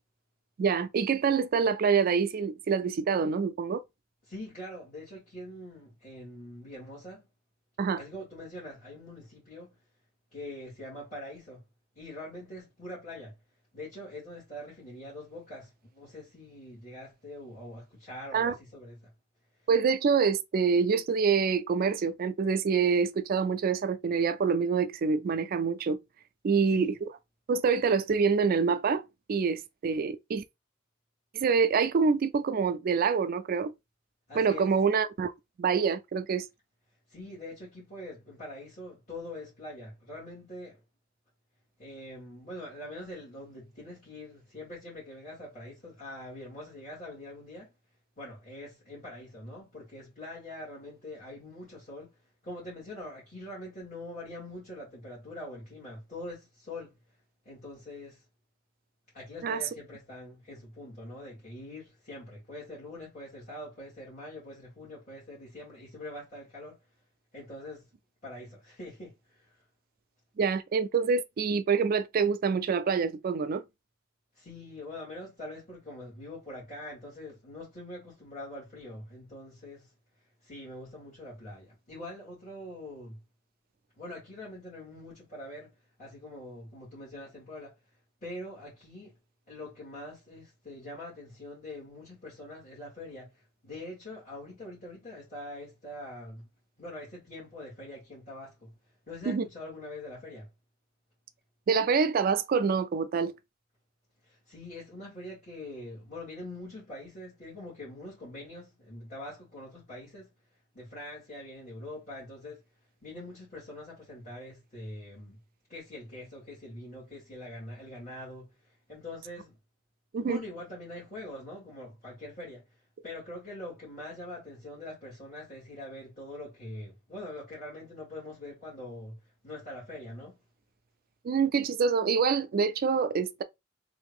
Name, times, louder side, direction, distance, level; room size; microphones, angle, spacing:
voice 1, 0.6-3.8 7.8-8.0 18.3-18.6 19.7-26.0 26.4-27.1 27.5-29.0 29.3-30.4 31.3-33.7 34.4-35.3 35.6-36.5 59.4-59.6 70.4-73.6 99.3-99.4 101.7-103.3 120.1-120.4 131.2-133.4, right 5 dB, 45° right, 0.3 m, -26 dB
voice 2, 4.2-7.3 8.0-9.8 10.3-11.6 12.0-13.4 13.7-19.1 26.7-26.9 34.3-34.7 37.1-40.8 41.8-47.7 48.2-52.2 52.4-57.0 57.5-58.2 59.1-66.8 67.3-67.9 68.2-69.6 74.3-79.9 80.4-83.2 84.0-85.7 86.0-87.8 88.2-89.2 89.5-96.5 96.8-98.8 99.1-100.5 104.2-110.3 110.7-112.6 113.0-115.4 115.7-119.6 120.2-122.7 123.0-130.4, left 1 dB, 45° left, 2.0 m, -44 dB
3.3 x 2.5 x 3.5 m
head